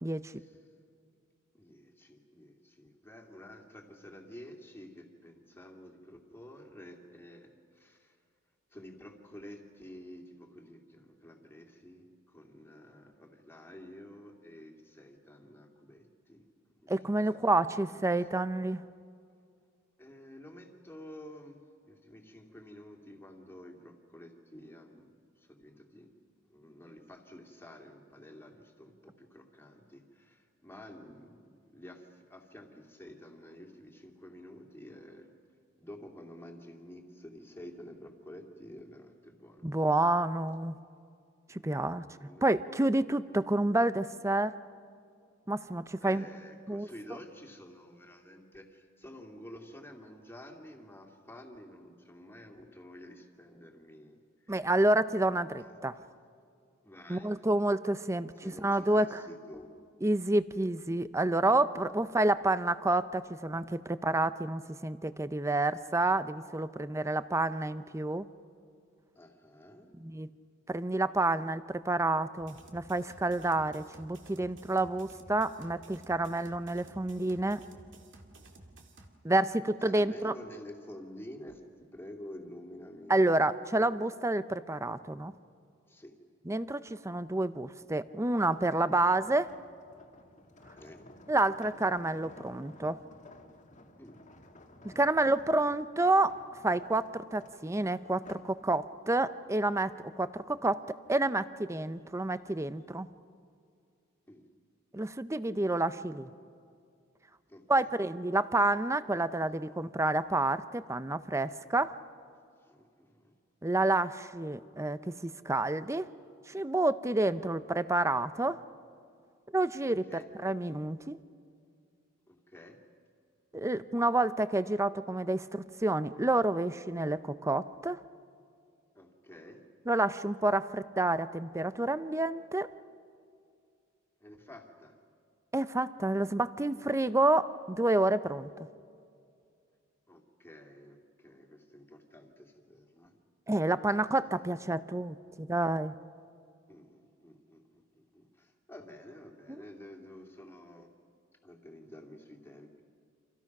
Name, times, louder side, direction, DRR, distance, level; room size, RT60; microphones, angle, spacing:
voice 1, 0.0-0.3 16.9-18.8 39.6-40.8 41.5-42.0 42.4-44.5 45.5-46.2 46.7-46.9 54.5-55.9 57.1-58.3 58.6-59.2 60.0-68.3 70.0-70.3 70.7-77.6 79.2-80.3 83.1-85.3 86.5-89.5 91.3-93.0 94.8-96.3 96.6-103.1 104.9-106.3 107.7-112.0 113.6-116.1 116.5-118.6 119.5-121.2 123.5-128.0 129.9-132.7 135.5-138.5 143.5-145.9 149.5-149.6, right 2 dB, 15° right, 13 dB, 0.6 m, -29 dB
voice 2, 1.5-8.2 8.7-16.5 16.8-17.7 20.0-26.1 26.5-35.3 35.8-39.7 41.5-42.4 46.0-54.7 55.3-55.7 56.8-57.3 58.4-59.7 61.9-62.0 69.2-69.9 79.5-83.3 83.8-84.0 85.9-86.1 90.8-91.1 94.0-94.4 94.9-95.0 104.3-104.5 107.5-107.9 112.6-113.4 115.1-115.2 117.3-117.5 120.1-120.3 122.3-122.8 128.9-129.6 134.2-135.0 138.2-138.4 140.1-143.1 146.7-150.9 151.4-152.8, left 1 dB, 10° left, 3 dB, 2.5 m, -51 dB
sound 1, 72.4-79.1, right 2 dB, 65° right, 2.4 m, -54 dB
sound 2, 88.4-98.6 99.0-99.3, left 2 dB, 40° left, 1.9 m, -55 dB
29.5 x 27.0 x 6.0 m, 2.3 s
head